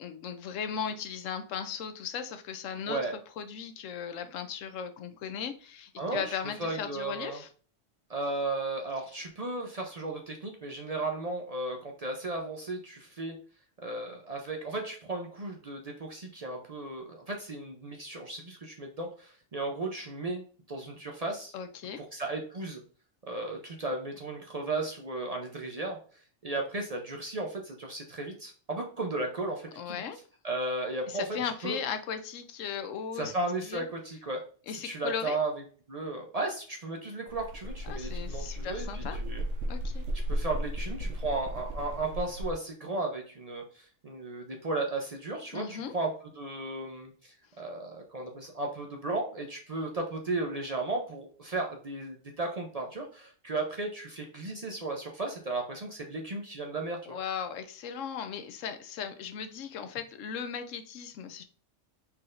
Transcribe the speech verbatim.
Donc donc vraiment utiliser un pinceau, tout ça, sauf que c'est un autre Ouais. produit que la peinture, heu, qu'on connaît et qui Ah non, va tu peux permettre de faire une, faire du heu relief? heu, alors tu peux faire ce genre de technique, mais généralement, heu, quand tu es assez avancé, tu fais, heu, avec en fait, tu prends une couche de d'époxy qui est un peu, en fait, c'est une mixture, je sais plus ce que tu mets dedans, mais en gros, tu mets dans une surface OK. pour que ça épouse, heu, tout admettons une crevasse ou, heu, un lit de rivière et après ça durcit, en fait, ça durcit très vite, un peu comme de la colle, en fait, liquide, Ouais heu et et après, en ça fait fait un tu peu peux aquatique, heu, eau, Ça fait un effet style aquatique, ouais. et Si c'est tu la coloré? teins avec du bleu, heu ouais, si tu peux mettre toutes les couleurs que tu veux, tu Ah, mets les c'est pigments que tu super veux et puis sympa. tu OK. tu peux faire de l'écume, tu prends un un un pinceau assez grand avec une, heu, une, heu, des poils a assez durs, tu vois? Mmh Tu mh. prends un peu de, mmh, heu, comment on appelle ça? Un peu de blanc et tu peux tapoter, heu, légèrement pour faire des des tacons de peinture qu'après tu fais glisser sur la surface et tu as l'impression que c'est de l'écume qui vient de la mer, tu vois? Waouh, excellent! Mais ça ça je me dis qu'en fait, le maquettisme, c'est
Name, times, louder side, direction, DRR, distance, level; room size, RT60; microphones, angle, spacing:
voice 1, 0.0-3.0 3.4-7.5 21.5-22.0 29.7-30.2 31.1-33.3 33.6-33.8 34.7-35.4 37.8-39.2 39.7-40.0 45.5-45.9 57.1-61.4, left 7 dB, 85° left, 8 dB, 1.0 m, -37 dB
voice 2, 6.0-6.3 6.6-7.4 8.1-13.4 13.8-20.4 20.7-21.5 22.0-22.8 23.3-30.0 30.4-31.4 31.6-31.8 33.1-34.4 34.7-35.5 35.9-39.4 40.3-46.1 46.3-57.2, right 2 dB, 40° right, 1 dB, 0.6 m, -35 dB
sound 1, 37.3-42.5, equal, 85° right, 0.9 m, -35 dB
4.2 x 4.0 x 2.5 m, 0.41 s
omnidirectional pair, 1.3 m